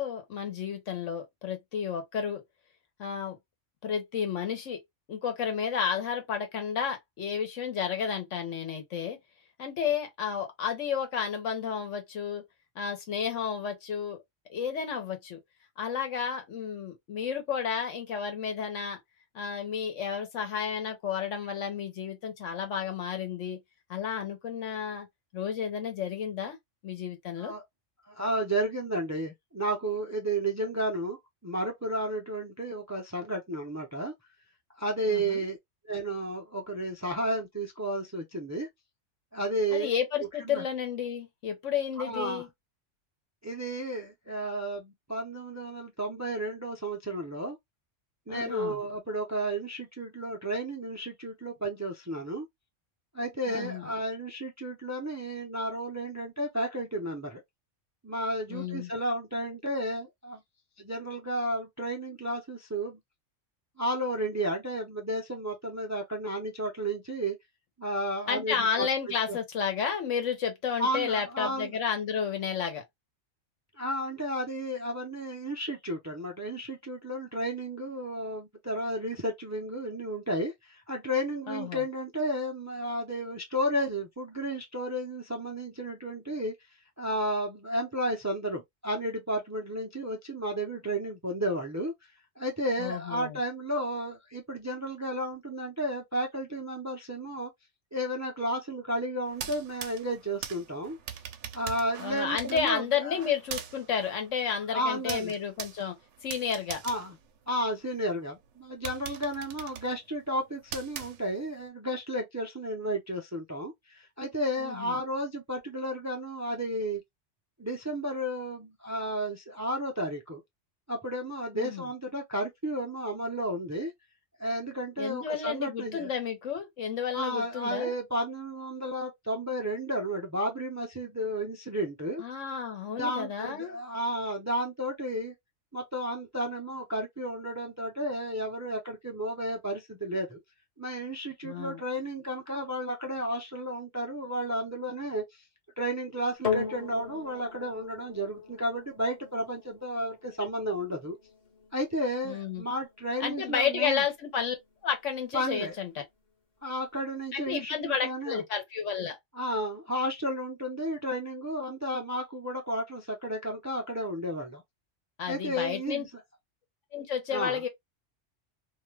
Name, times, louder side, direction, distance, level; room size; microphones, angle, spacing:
voice 1, 0.0-2.4 3.0-3.4 3.8-4.8 5.1-9.2 9.6-12.4 12.7-14.2 14.5-15.4 15.8-19.0 19.3-23.6 23.9-25.1 25.3-26.6 26.8-27.5 35.1-35.4 39.7-42.5 48.3-48.8 53.5-53.9 58.5-58.9 68.3-72.8 81.5-81.8 92.8-93.4 102.0-105.9 106.2-106.8 114.6-114.9 121.5-121.9 125.0-127.9 132.2-133.8 141.4-141.8 152.2-152.7 153.2-154.6 154.8-155.9 157.3-159.2 165.2-166.0 166.9-167.7, left 7 dB, 80° left, 1.3 m, -32 dB
voice 2, 28.1-31.2 31.4-34.1 34.8-35.6 35.9-38.7 39.3-39.9 40.4-40.6 42.0-42.4 43.4-47.6 48.3-52.5 53.1-57.4 58.0-60.4 60.8-63.0 63.8-67.4 67.8-68.9 69.3-69.4 70.8-71.8 73.8-86.5 87.0-91.9 92.4-97.5 97.9-101.0 101.5-103.2 104.7-105.3 106.8-107.2 107.5-117.0 117.6-120.4 120.9-123.9 124.4-126.1 127.1-132.2 132.9-135.3 135.7-140.4 140.8-145.2 145.8-151.2 151.7-154.0 155.3-155.8 156.6-158.4 159.3-164.6 165.3-166.1 167.3-167.6, right 1 dB, 25° right, 0.4 m, -32 dB
sound 1, 99.3-108.0 108.4-108.5 108.8-111.6, right 8 dB, 75° right, 0.9 m, -42 dB
sound 2, 146.4-155.0 155.7-155.8, left 6 dB, 35° left, 0.9 m, -39 dB
2.7 x 2.3 x 3.1 m
omnidirectional pair, 1.2 m